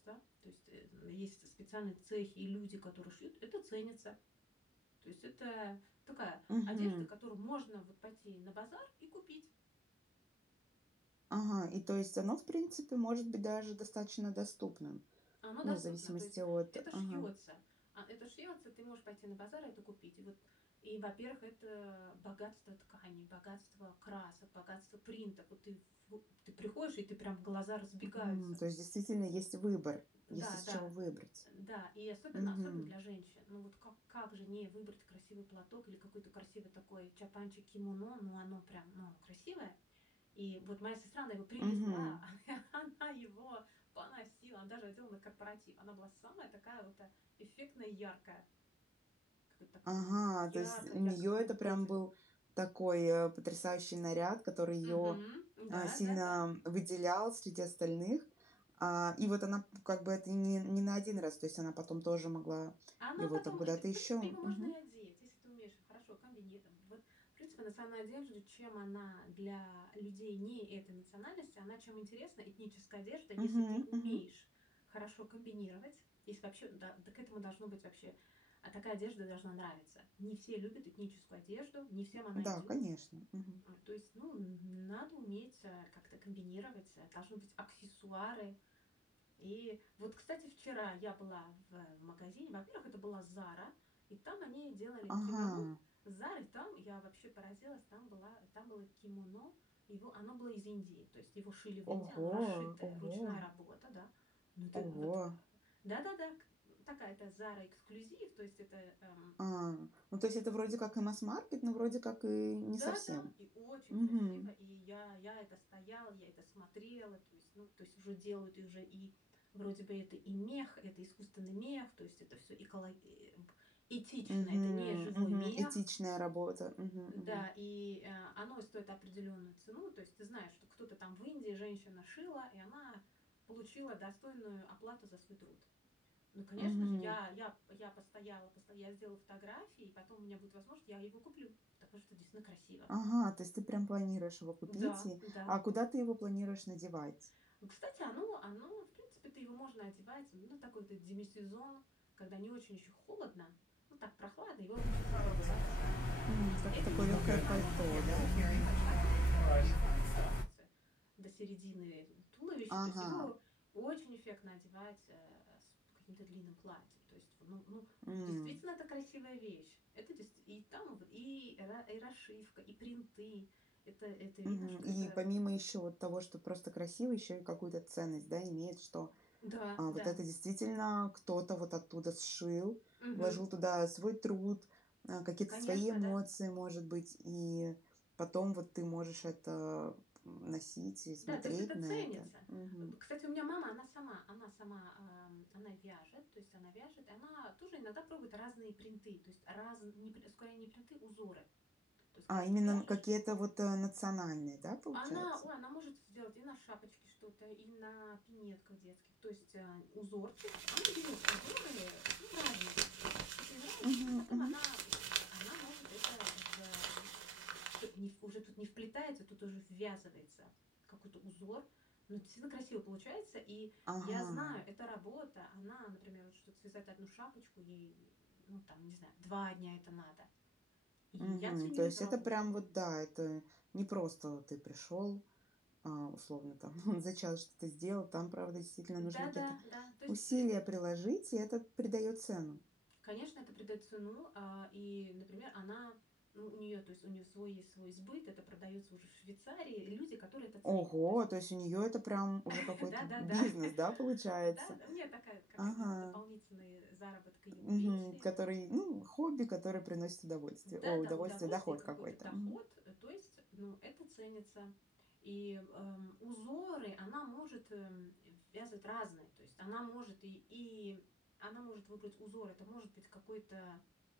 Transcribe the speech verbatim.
Да? То есть есть специальные цехи и люди, которые шьют, это ценится. То есть это такая угу. одежда, которую можно вот пойти на базар и купить. Ага, и то есть оно, в принципе, может быть даже достаточно доступным. Оно ну, доступно, в зависимости от... Это ага. шьется. А это шьется, ты можешь пойти на базар и это купить. И, вот, и во-первых, это богатство тканей, богатство красок, богатство принтов. Вот ты, ты приходишь, и ты прям глаза разбегаются. Mm, то есть действительно есть выбор, есть да, из да. чего выбрать. Да, и особенно, mm-hmm. особенно для женщин. Ну вот как, как же не выбрать красивый платок или какой-то красивый такой чапанчик, кимоно, ну оно прям, ну оно красивое. И вот моя сестра, она его привезла, uh-huh. она его поносила, она даже одела на корпоратив. Она была самая такая вот эффектная, яркая. Ага, яркая, то есть у нее это прям был такой э, потрясающий наряд, который ее uh-huh. да, э, сильно да, да. выделял среди остальных. А, и вот она как бы это не, не на один раз, то есть она потом тоже могла она его там куда-то еще. Его uh-huh. можно и одеть, если ты умеешь хорошо комбинировать. Вот, в принципе, национальная одежда, чем она для людей не этой национальности, она чем интересна, этническая одежда, uh-huh, если ты умеешь uh-huh. хорошо комбинировать, если вообще, да, да, к этому должно быть вообще, а такая одежда должна нравиться. Не все любят этническую одежду, не всем она да, идет. Да, конечно. Uh-huh. То есть, ну, надо уметь как-то комбинировать, должны быть аксессуары. И вот, кстати, вчера я была в магазине, во-первых, это была Zara, и там они делали ага. кимоно. Zara, там я вообще поразилась, там, была, там было кимоно, его, оно было из Индии, то есть его шили в Индии, ого, оно расшитое, ого. Ручная работа, да. Ну, это, вот, да-да-да, такая это Zara эксклюзив, то есть это... Эм... А, ну то есть это вроде как и масс-маркет, но вроде как и не да, совсем. Да, и очень угу. красиво, и я, я это стояла, я это смотрела, то есть, ну, то есть уже делают и уже и вроде бы это и мех, это искусственный мех, то есть это все эколог... этично, угу, это не живой угу, мех. Этичная работа. Угу, да, угу. и э, оно стоит определенную цену, то есть ты знаешь, что кто-то там в Индии женщина шила, и она получила достойную оплату за свой труд. Ну, конечно угу. же, я, я, я постояла, постояла, я сделала фотографии, и потом у меня будет возможность, я его куплю, потому что действительно красиво. Ага, то есть ты прям планируешь его купить, да, и... да. а куда ты его планируешь надевать? Кстати, оно, оно, в принципе, ты его можно одевать, ну, такой-то демисезон, когда не очень еще холодно, ну, так прохладно, его можно одевать. Mm, такое легкое пальто, да? До середины туловища, ага. то есть его очень эффектно одевать с каким-то длинным платьем. То есть, ну, ну mm. действительно, это красивая вещь. Это и там и, и расшивка, и принты. Это, это видно, mm-hmm. И это... помимо еще вот того, что просто красиво, еще и какую-то ценность, да, имеет, что да, а, вот да. это действительно кто-то вот оттуда сшил, mm-hmm. вложил туда свой труд, какие-то Конечно, свои эмоции, да. может быть, и потом вот ты можешь это носить и смотреть да, то есть это на ценится. Это. Угу. Кстати, у меня мама, она сама, она сама, э, она вяжет, то есть она вяжет, и она тоже иногда пробует разные принты, то есть раз, не, скорее не принты, узоры. То есть, а, именно вяжет. Какие-то вот национальные, да, получается? Она, ой, она может сделать и на шапочке что-то, и на пинетках детских, то есть э, узорчик. Она берет узоры, ну, разные. Угу, потом угу. она, она может это... Не, уже тут не вплетается, тут уже ввязывается какой-то узор, но действительно красиво получается, и ага. я знаю, эта работа, она, например, вот что-то связать одну шапочку, ей, ну там, не знаю, два дня это надо. И угу, я то есть это прям вот, да, это не просто ты пришел, условно там за час что-то сделал, там, правда, действительно нужно да, какие-то да, да. усилия есть... приложить, и это придает цену. Конечно, это придает цену, и, например, она... Ну, у нее, то есть у нее свой есть свой сбыт, это продается уже в Швейцарии, люди, которые это ценят. Ого, то есть у нее это прям уже какой-то бизнес, да, получается? Да, у нее такая дополнительный заработок ее пенсии. Который, ну, хобби, который приносит удовольствие. О, удовольствие, доход какой-то. Доход, то есть, ну, это ценится. И узоры она может вязать разные, то есть она может и она может выбрать узор, это может быть какой-то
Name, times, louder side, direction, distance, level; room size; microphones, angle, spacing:
voice 1, 0.0-4.1 5.0-9.4 15.4-16.3 16.7-17.6 17.9-26.2 26.5-28.5 30.3-30.9 31.4-40.1 40.4-47.1 47.4-48.5 49.6-50.3 50.5-51.8 54.8-56.4 63.0-74.4 74.7-76.0 76.3-82.8 83.6-88.5 89.4-93.7 94.1-95.7 96.0-99.5 99.9-104.1 104.6-105.1 105.8-106.4 106.6-109.4 112.7-113.3 113.5-114.0 114.3-119.2 119.5-125.8 127.1-133.0 133.5-135.6 136.3-141.5 141.9-142.9 144.7-145.5 147.5-151.8 152.2-153.6 154.0-156.1 156.7-160.7 161.2-163.4 163.7-173.5 173.9-175.2 179.4-180.2 183.0-183.4 185.5-186.2 191.2-201.5 202.1-202.8 204.9-209.0 209.2-212.9 213.3-213.9 214.3-217.2 217.8-220.5 220.9-221.7 222.1-230.3 231.1-232.3 239.0-240.1 243.0-246.0 246.3-250.8 252.5-253.5 253.9-254.0 254.4-258.3 260.6-264.7 265.2-271.0 271.4-273.8, left 1 dB, 75° left, 1.9 m, -50 dB
voice 2, 6.5-7.1 11.3-15.0 15.6-16.7 16.9-17.3 28.2-30.0 30.3-31.4 32.3-32.9 41.6-42.2 49.9-52.1 52.6-55.2 55.7-58.5 58.8-62.7 63.2-64.7 73.4-74.2 82.4-83.6 95.1-95.8 101.9-103.4 104.7-105.4 109.4-113.3 113.9-114.5 124.3-127.4 136.6-137.1 142.9-145.2 145.5-147.1 156.3-156.7 157.0-158.6 162.7-163.3 168.1-168.6 174.4-179.1 179.8-182.7 183.2-184.8 185.1-187.8 188.2-189.9 190.3-192.0 192.5-192.9 202.3-205.2 213.8-214.6 223.9-224.5 231.2-233.4 233.7-235.2 235.8-239.3 240.1-242.6 250.6-254.6 255.6-256.2 257.6-261.8 262.0-262.6, right 1 dB, 15° right, 0.3 m, -40 dB
sound 1, 154.8-160.4, equal, 45° left, 0.7 m, -34 dB
sound 2, 210.4-217.9, right 8 dB, 85° right, 0.5 m, -43 dB
4.3 x 2.1 x 2.9 m
head